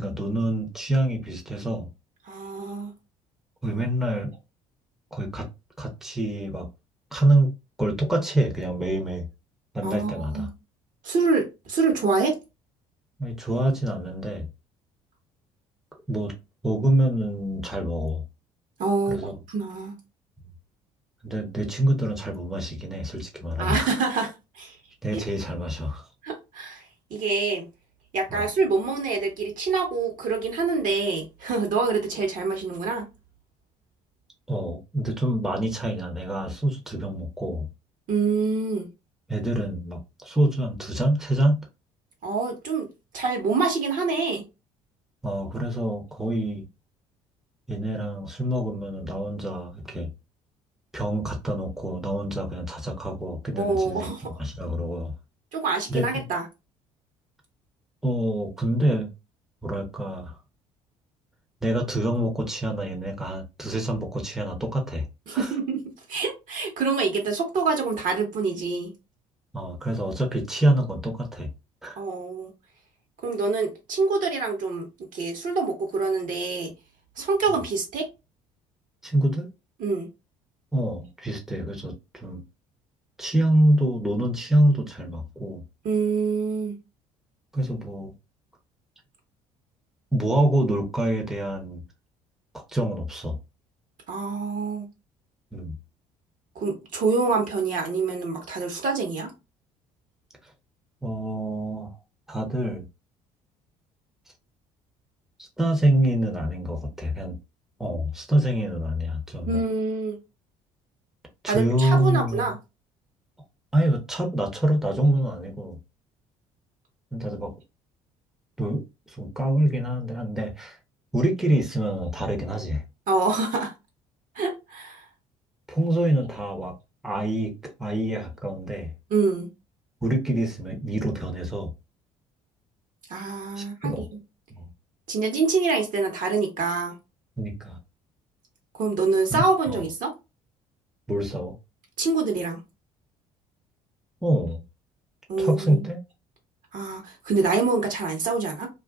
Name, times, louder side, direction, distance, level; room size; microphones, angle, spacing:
voice 1, 0.0-1.9 3.6-4.3 5.1-5.4 5.8-6.7 7.1-7.5 7.8-9.3 9.7-10.5 13.2-14.5 16.1-16.3 16.6-18.2 19.1-19.3 21.2-23.9 25.0-26.0 28.3-28.5 34.5-37.7 39.3-41.7 45.2-46.6 47.7-50.1 50.9-55.1 55.9-56.3 58.0-59.1 59.6-60.4 61.6-65.1 65.3-65.5 69.5-71.5 71.8-72.0 79.0-79.5 80.7-82.4 83.2-85.6 87.5-88.1 90.1-91.8 92.5-93.4 95.5-95.7 101.0-101.9 102.3-102.8 105.4-107.4 107.8-109.5 111.4-112.5 113.7-115.8 117.1-117.5 118.6-120.8 121.1-122.8 125.7-126.7 127.0-127.5 127.8-128.9 130.0-131.7 133.6-134.1 134.5-134.7 137.4-137.8 139.3-139.8 141.1-141.5 144.2-144.6 145.4-146.0, right 1 dB, ahead, 0.8 m, -26 dB
voice 2, 2.3-2.9 9.8-10.5 11.0-12.4 18.8-19.2 19.5-20.0 23.6-24.7 26.2-26.8 27.1-27.6 28.1-33.0 38.1-38.9 42.2-42.9 43.1-44.4 53.6-54.2 55.5-56.4 65.3-65.8 66.1-68.9 72.0-72.5 73.2-76.7 77.2-78.1 79.8-80.1 85.8-86.7 94.1-94.9 96.5-99.3 109.5-110.2 111.5-112.6 123.1-123.7 124.3-125.0 129.1-129.5 133.1-133.9 135.1-137.0 138.7-140.1 142.0-142.6 145.3-145.8 146.7-148.7, right 4 dB, 55° right, 1.1 m, -26 dB
2.5 x 2.4 x 2.3 m
hypercardioid pair, 60°, 17 cm